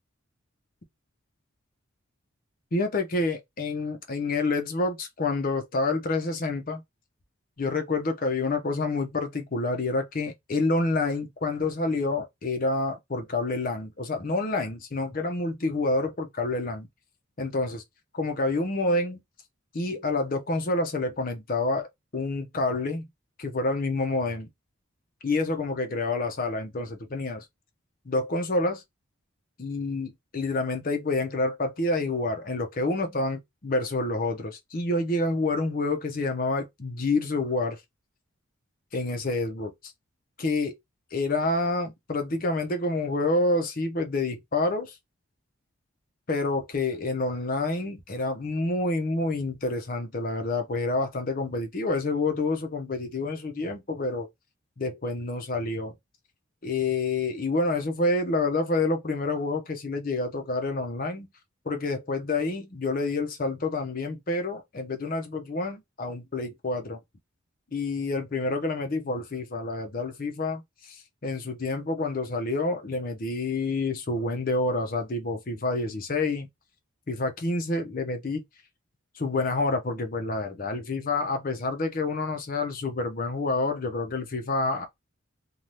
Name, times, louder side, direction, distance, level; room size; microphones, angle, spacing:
voice 1, 2.7-6.8 7.6-16.9 17.4-17.8 18.1-19.2 19.7-21.9 22.1-23.0 23.4-24.5 25.2-27.5 28.1-28.8 29.6-37.8 38.9-39.7 40.4-40.7 41.1-44.9 46.3-54.3 54.8-55.9 56.6-61.3 61.7-67.0 67.7-70.6 70.9-76.5 77.1-78.4 79.2-84.9, left 2 dB, 40° left, 0.6 m, -28 dB
2.7 x 2.3 x 3.2 m
head